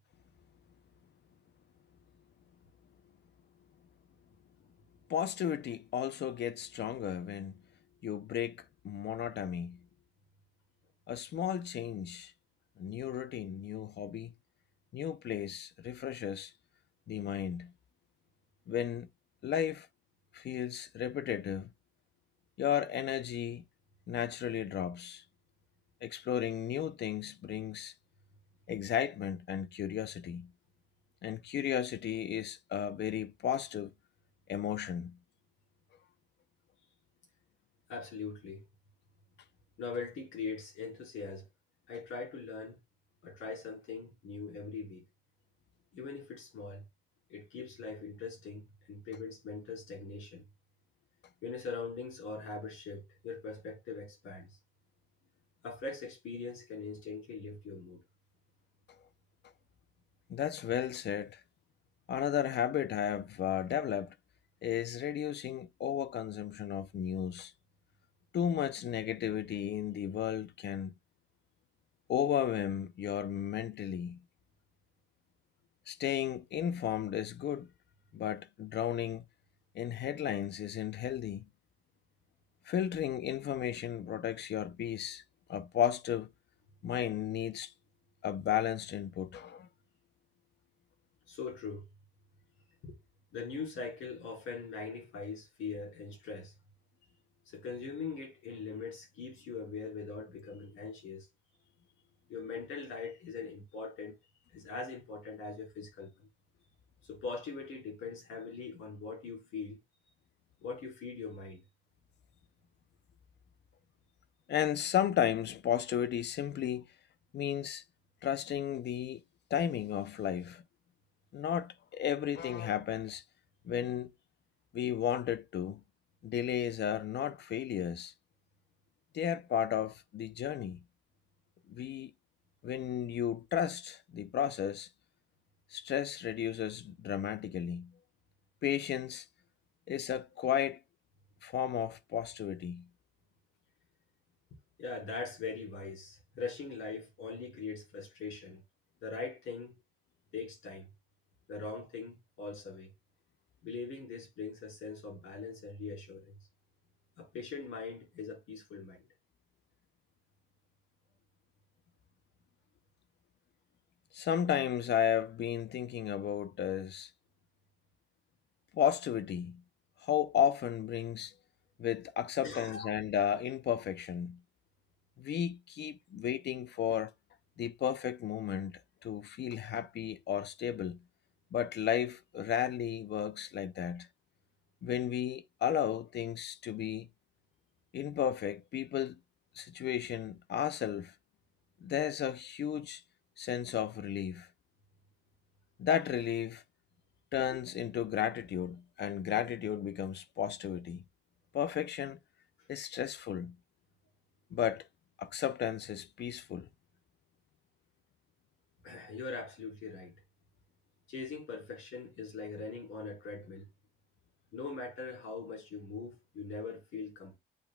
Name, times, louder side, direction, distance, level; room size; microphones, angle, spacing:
voice 1, 5.1-7.6 8.0-9.8 11.1-12.3 12.8-14.3 14.9-16.5 17.1-17.7 18.7-19.1 19.4-19.9 20.3-21.7 22.6-23.6 24.1-25.2 26.0-27.9 28.7-30.5 31.2-33.9 34.5-35.2 60.3-61.4 62.1-64.1 64.6-67.5 68.3-70.9 72.1-74.2 75.9-77.7 78.1-79.3 79.7-81.5 82.7-85.2 85.5-86.3 86.8-87.7 88.2-89.7 114.5-116.9 117.3-117.8 118.2-119.2 119.5-120.6 121.3-123.2 123.6-124.1 124.7-125.8 126.2-128.1 129.1-130.8 131.7-132.1 132.6-134.9 135.7-137.9 138.6-139.3 139.9-140.8 141.4-142.9 164.1-167.1 168.7-169.6 170.0-171.3 171.8-174.4 175.2-177.1 177.6-181.0 181.5-184.1 184.8-187.1 187.9-189.2 189.6-191.1 191.8-193.0 193.4-194.5 195.8-196.6 197.3-201.0 201.5-202.2 202.7-203.6 204.5-204.8 205.2-206.7, left 10 dB, 60° left, 0.6 m, -34 dB
voice 2, 37.9-38.6 39.8-41.5 41.9-42.8 43.2-45.0 45.9-46.8 47.3-50.4 51.4-54.6 55.6-58.0 91.3-91.8 92.8-92.9 93.3-96.5 97.4-101.3 102.3-104.2 104.5-106.3 107.0-109.8 110.6-111.6 144.8-148.6 149.0-149.7 150.3-150.9 151.5-152.9 153.6-156.3 157.2-159.0 172.4-172.9 208.8-210.1 211.1-213.7 214.5-217.4, left 4 dB, 85° left, 4.9 m, -41 dB
8.9 x 5.8 x 2.3 m
cardioid pair, 90°, 20 cm